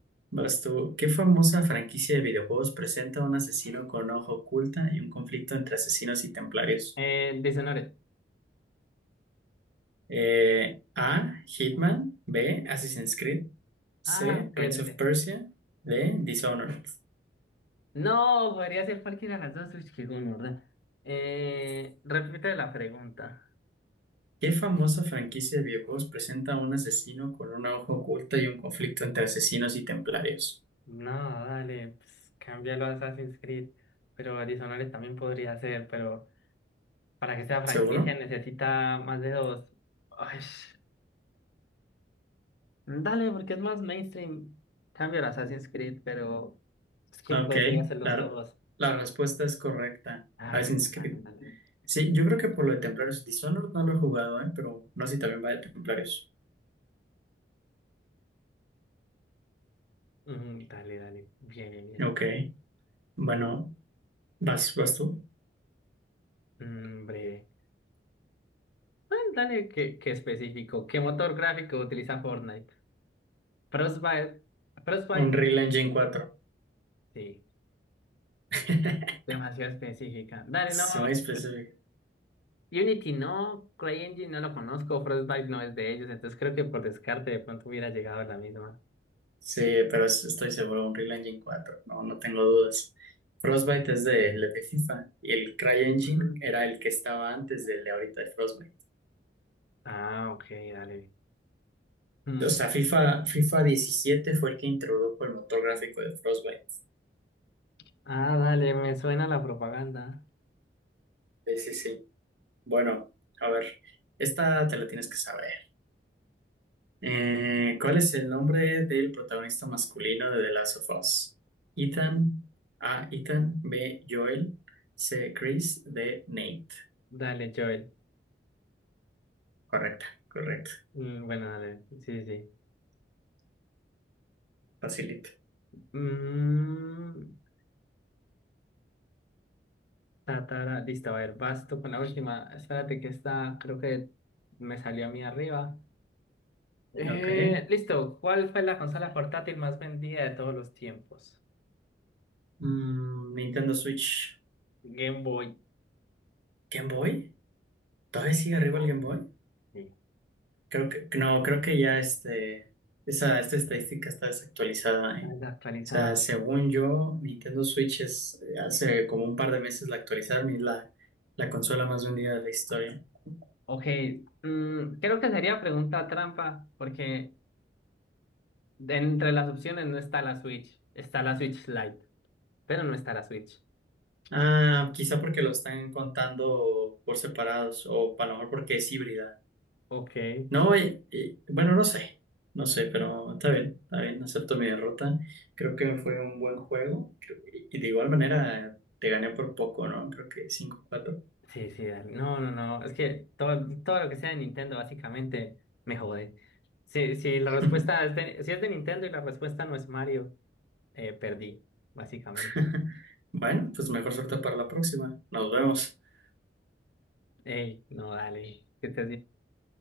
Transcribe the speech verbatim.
Vas tú. ¿Qué famosa franquicia de videojuegos presenta a un asesino con una hoja oculta y un conflicto entre asesinos y templarios? Eh, Dishonored. Eh, A. Hitman. B. Assassin's Creed. C. Ah, Prince of espérate. Persia. D. Dishonored. No, podría ser cualquiera de las dos. Uy, qué gonorrea. Eh, repite la pregunta. ¿Qué famosa franquicia de videojuegos presenta a un asesino con una hoja oculta y un conflicto entre asesinos y templarios? No, dale, pues cámbialo a Assassin's Creed. Pero Dishonored también podría ser, pero para que sea franquicia ¿Seguro? necesita más de dos. Ay, dale, porque es más mainstream. Cambio a Assassin's Creed, pero es que Ok, podría ser los la, dos. la respuesta es correcta. Ay, Assassin's dale, Creed. dale. Sí, yo creo que por lo de templarios. Dishonored no lo he jugado, ¿eh? Pero no sé si también va de templarios. Mm, dale, dale. Bien, bien, bien. Ok. Bueno, vas, vas tú. Mm, breve. Bueno, dale, qué, qué específico. ¿Qué motor gráfico utiliza Fortnite? Frostbite. Frostbite. Unreal Engine cuatro. Sí, demasiado específica. Dale, Sí, muy no. específico. Unity no. CryEngine no lo conozco. Frostbite no es de ellos. Entonces creo que por descarte de pronto hubiera llegado a la misma. Sí, pero es- estoy seguro, Unreal Engine cuatro. No, no tengo dudas. Frostbite es de, el de FIFA y el CryEngine Ujú. era el que estaba antes del de ahorita de Frostbite. Ah, ok, dale. O Mm, sea, FIFA, FIFA diecisiete fue el que introdujo el motor gráfico de Frostbite. Ah, dale, me suena la propaganda. Sí, sí, sí. Bueno, a ver, esta te la tienes que saber. Eh, ¿cuál es el nombre del protagonista masculino de The Last of Us? Ethan, A. Ethan, B. Joel, C. Chris, D. Nate. Dale, Joel. Correcta, correcto. Mm, bueno, dale. Sí, sí. Facilito. Mm, tatara, listo, a ver, vas tú con la última. Espérate que esta creo que me salió a mí arriba. Ok. Eh, listo, ¿cuál fue la consola portátil más vendida de todos los tiempos? Mm, Nintendo Switch. Game Boy. ¿Game Boy? ¿Todavía sigue arriba el Game Boy? Sí. Creo que, no, creo que ya este, esa, esta estadística está desactualizada, ¿eh? Está O sea, actualizada. según yo, Nintendo Switch es, eh, hace como un par de meses la actualizaron y es la, la consola más vendida de la historia. Ok, mm, creo que sería pregunta trampa, porque de entre las opciones no está la Switch, está la Switch Lite, pero no está la Switch. Ah, quizá porque lo están contando por separados o a lo mejor porque es híbrida. Ok, No, y- y- bueno, no sé, no sé, pero está bien, está bien, acepto mi derrota. Creo que fue un buen juego creo- y de igual manera te gané por poco, ¿no? Creo que cinco cuatro. sí, sí, dale. No, no, no, es que todo, todo lo que sea de Nintendo básicamente me jode. Si, si la respuesta es de, si es de Nintendo y la respuesta no es Mario, eh, perdí, básicamente. Bueno, pues mejor suerte para la próxima. Nos vemos. Ey, no, dale, ¿qué te digo?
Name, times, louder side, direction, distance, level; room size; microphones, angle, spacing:
voice 1, 0.3-6.9 10.1-13.5 14.1-15.5 15.8-16.8 24.4-30.5 37.7-38.1 47.3-48.4 48.8-50.2 50.5-51.2 51.9-56.2 62.0-62.5 63.2-63.7 64.4-65.2 75.1-76.3 78.5-79.2 80.9-81.7 89.4-93.1 93.4-98.6 102.4-106.6 111.5-112.0 112.7-113.0 113.4-113.7 114.2-115.6 117.0-121.3 121.8-122.4 122.8-124.5 125.0-126.8 129.7-130.8 134.8-135.2 147.0-147.6 152.6-154.3 156.7-157.3 158.1-159.3 160.7-162.6 163.1-165.3 165.9-170.8 171.4-173.0 173.3-173.4 184.3-189.3 190.5-192.1 192.5-198.7 199.0-201.2 207.6-207.9 212.3-213.1 213.4-215.9, right 1 dB, 80° right, 2.0 m, -28 dB
voice 2, 7.0-7.9 14.1-14.9 17.9-20.6 21.0-23.4 30.9-31.9 32.4-33.7 34.2-36.3 37.2-39.6 40.1-40.7 42.9-44.5 44.9-46.5 47.2-48.5 50.4-51.5 60.3-62.0 66.6-67.4 69.1-72.6 73.7-74.4 74.9-75.3 77.1-77.4 79.3-81.1 81.3-81.5 82.7-88.7 96.2-96.4 99.8-101.1 102.3-102.5 108.1-110.2 127.1-127.9 130.9-132.5 135.7-137.3 140.3-144.1 144.6-145.8 146.9-151.0 154.8-155.5 158.7-159.0 159.7-159.9 165.2-166.2 173.7-177.3 178.8-180.7 181.0-182.0 182.7-183.6 189.9-190.5 201.5-205.5 205.9-206.3 206.9-210.3 210.9-211.6 212.0-212.5 217.4-218.6 218.8-219.2, left 3 dB, 70° left, 0.9 m, -32 dB
9.5 x 5.8 x 2.6 m
head